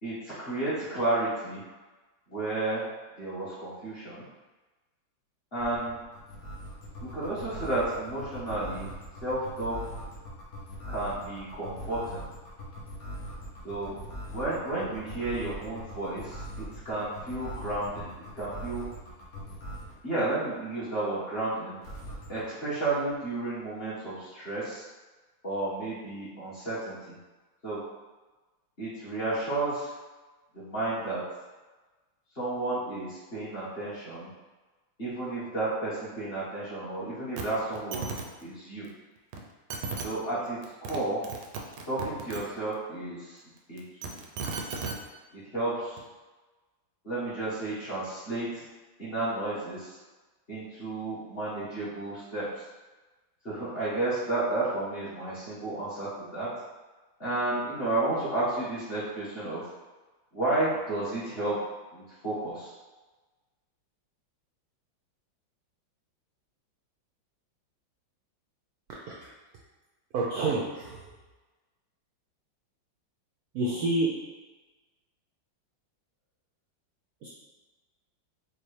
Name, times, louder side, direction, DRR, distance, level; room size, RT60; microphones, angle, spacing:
voice 1, 0.0-1.6 2.3-2.8 3.2-4.2 5.5-6.0 7.0-8.9 9.2-9.8 10.9-12.2 13.6-13.9 14.3-16.4 16.8-18.9 20.0-21.8 22.3-24.8 25.4-27.2 27.6-27.8 28.8-29.9 30.5-31.2 32.3-34.3 35.0-38.1 38.4-38.9 40.0-41.2 41.9-43.4 43.7-44.2 45.3-46.0 47.0-48.6 49.0-50.0 50.5-52.6 53.4-56.5 57.2-59.6 60.3-61.6 61.9-62.7, right 2 dB, 30° left, -11 dB, 1.5 m, -32 dB
sound 1, 5.6-20.0 21.8-22.4, equal, 50° left, 1.0 m, -41 dB
sound 2, 37.4-37.5 37.7-38.2 39.3-39.4 39.7-40.1 40.6-41.0 41.2-42.4 43.8-45.0 46.0-46.1, right 4 dB, 85° right, 1.4 m, -35 dB
voice 2, 70.1-71.0 73.5-74.1 77.2-77.3, right 2 dB, 70° right, -3 dB, 0.9 m, -28 dB
5.1 x 2.5 x 3.2 m, 1.2 s
omnidirectional pair, 2.2 m